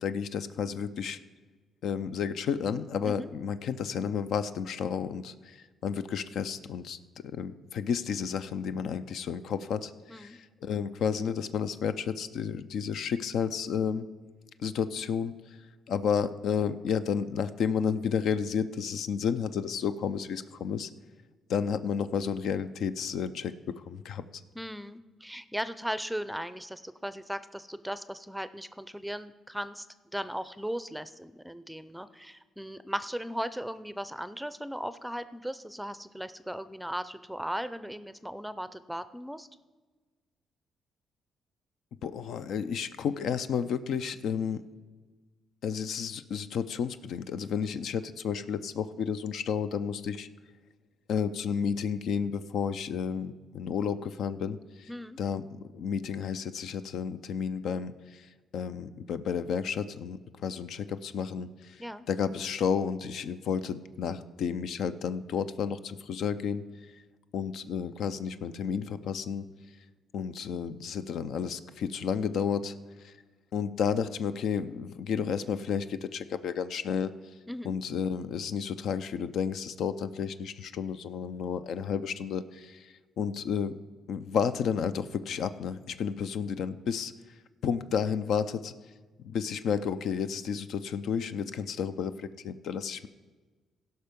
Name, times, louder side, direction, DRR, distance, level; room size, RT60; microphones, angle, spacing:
voice 1, 0.0-1.2 1.8-7.0 7.3-14.1 14.6-15.6 15.9-20.9 21.5-23.5 23.9-24.2 42.0-44.6 45.6-50.3 51.1-54.9 55.2-66.6 67.3-69.5 70.1-73.1 73.5-77.1 77.6-83.8 84.1-87.1 87.6-88.7 89.2-93.1, left 7 dB, 70° left, 11 dB, 0.5 m, -32 dB
voice 2, 24.5-29.9 30.1-39.5 54.9-55.2 61.8-62.1 77.5-77.8, equal, ahead, 13 dB, 0.5 m, -37 dB
16.5 x 5.6 x 5.2 m, 1.4 s
cardioid pair, 90°, 0 cm